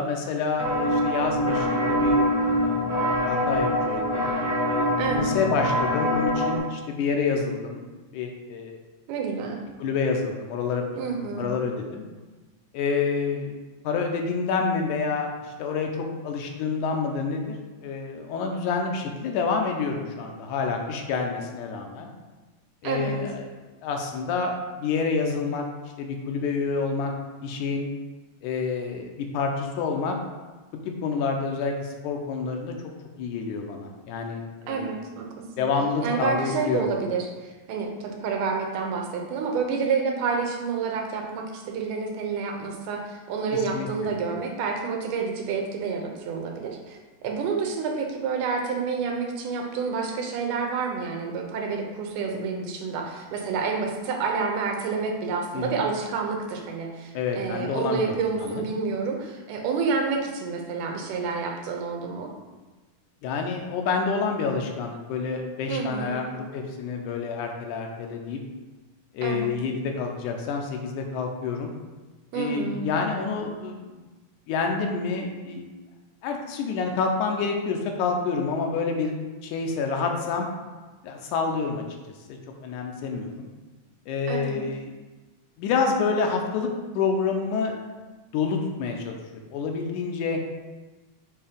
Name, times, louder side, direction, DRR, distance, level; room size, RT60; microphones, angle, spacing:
voice 1, 0.0-2.8 3.2-4.3 4.6-7.8 8.1-8.7 9.8-10.9 11.2-12.0 12.7-13.6 13.8-15.3 15.6-22.1 22.8-23.5 23.8-25.6 26.0-27.1 27.4-27.9 28.4-30.2 30.7-32.7 33.2-35.0 35.6-36.8 43.5-43.9 55.5-55.8 57.2-58.1 58.4-58.6 63.2-68.4 69.1-71.7 72.3-74.0 74.5-75.7 76.2-79.1 79.4-80.5 81.0-81.8 82.3-83.5 84.1-84.8 85.6-87.8 88.3-90.4, left 5 dB, 80° left, 2 dB, 2.1 m, -28 dB
sound 1, 0.6-6.6, left 1 dB, 20° left, 0.7 m, -24 dB
voice 2, 5.0-5.3 9.1-9.6 11.0-11.5 22.8-23.2 34.7-35.3 35.6-35.7 36.0-47.0 47.2-62.3 65.7-66.2 69.2-69.5 72.3-72.8 84.3-84.7, right 5 dB, 85° right, 1 dB, 2.4 m, -29 dB
7.2 x 2.9 x 5.0 m, 1.2 s
omnidirectional pair, 3.7 m